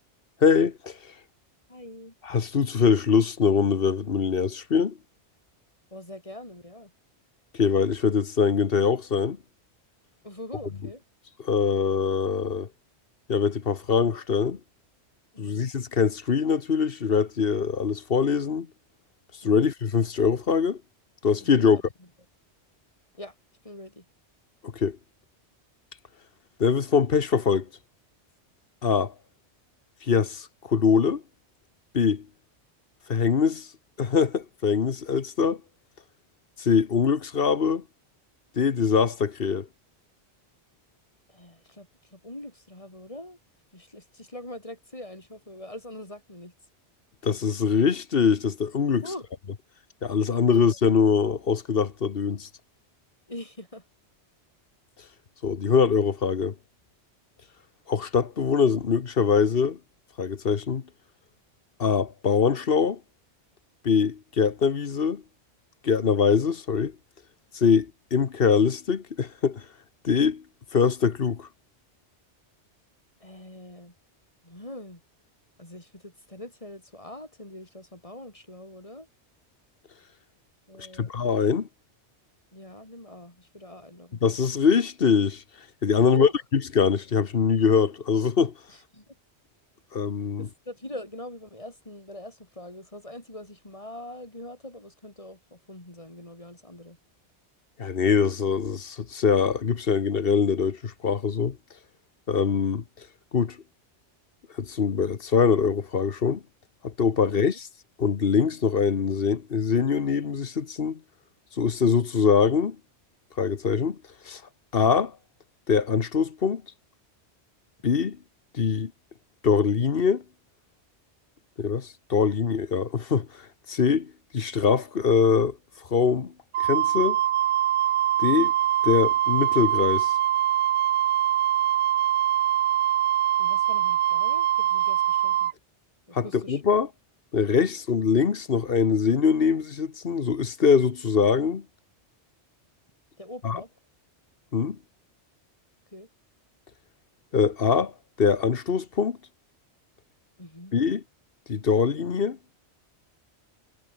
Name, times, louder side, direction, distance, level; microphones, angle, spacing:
voice 1, 0.4-1.0 2.2-5.0 7.5-9.4 11.4-12.7 13.3-14.6 15.4-18.7 19.4-20.8 21.2-21.8 24.7-25.0 26.6-27.7 28.8-29.1 30.0-31.2 31.9-32.3 33.1-33.7 34.0-35.6 36.6-37.8 38.6-39.7 47.2-49.0 50.0-52.5 55.4-56.5 57.9-59.8 60.2-60.8 61.8-63.0 63.8-65.2 65.8-66.9 67.5-69.6 70.0-70.4 70.7-71.5 80.8-81.7 84.2-85.4 85.8-88.5 89.9-90.5 97.8-101.6 102.3-102.8 103.3-103.6 104.6-106.4 106.8-107.5 108.0-111.0 111.5-112.8 113.4-114.0 114.2-114.4 114.7-115.2 115.7-116.6 117.8-118.2 118.5-118.9 119.4-120.2 121.6-125.6 125.9-126.3 126.6-127.2 128.2-128.5 128.8-130.1 136.1-136.9 137.3-141.6 143.4-143.6 144.5-144.8 147.3-147.9 148.2-149.2 150.7-151.0 151.5-152.4, left 6 dB, 55° left, 1.3 m, -23 dB
voice 2, 1.7-2.1 5.9-6.9 10.2-11.0 15.3-15.7 21.4-22.1 23.2-23.4 23.6-24.1 41.3-43.4 43.7-46.5 49.0-49.3 50.5-50.6 53.3-53.9 73.2-73.9 74.4-75.0 75.6-79.1 80.7-81.1 82.5-84.2 86.1-86.3 88.7-89.1 90.4-97.0 107.2-107.6 133.4-135.5 136.1-136.6 143.2-143.7 145.9-146.1 150.4-150.7, left 1 dB, 30° left, 5.4 m, -42 dB
Wind instrument woodwind instrument, 126.5-135.5, right 12 dB, 85° right, 1.0 m, -23 dB
omnidirectional pair, 1.2 m